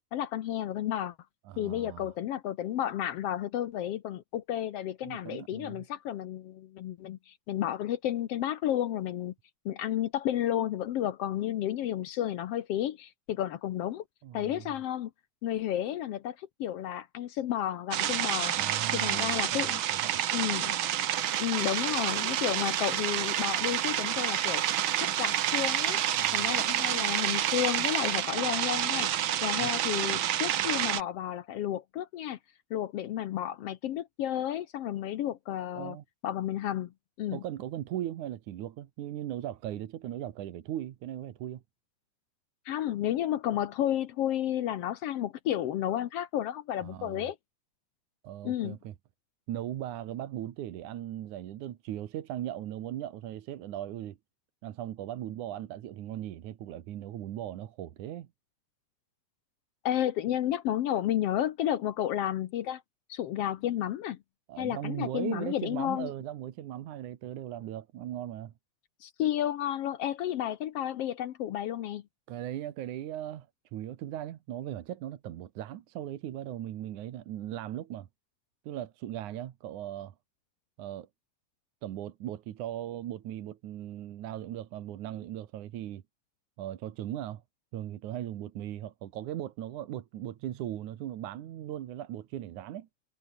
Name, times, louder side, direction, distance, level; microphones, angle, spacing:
voice 1, 0.1-1.1 1.6-9.3 9.6-14.0 14.3-15.1 15.4-18.6 18.9-19.8 20.3-20.8 21.4-24.6 25.0-26.0 26.3-29.1 29.4-32.4 32.7-36.0 36.2-36.9 37.2-37.4 42.6-47.4 48.4-48.8 59.8-62.8 63.1-64.2 64.6-66.1 69.0-72.0, left 11 dB, 70° left, 1.6 m, -32 dB
voice 2, 1.5-2.1 5.0-5.9 14.2-14.7 18.6-19.4 19.9-20.2 26.2-26.5 29.6-29.7 35.8-36.0 37.3-41.6 46.8-47.3 48.2-48.9 49.5-54.2 54.6-58.3 64.5-68.5 72.3-78.1 78.7-80.1 80.8-81.1 81.8-86.0 86.6-87.4 87.7-92.9, right 12 dB, 80° right, 2.8 m, -38 dB
sound 1, 17.9-31.0, right 11 dB, 65° right, 1.3 m, -29 dB
omnidirectional pair, 3.5 m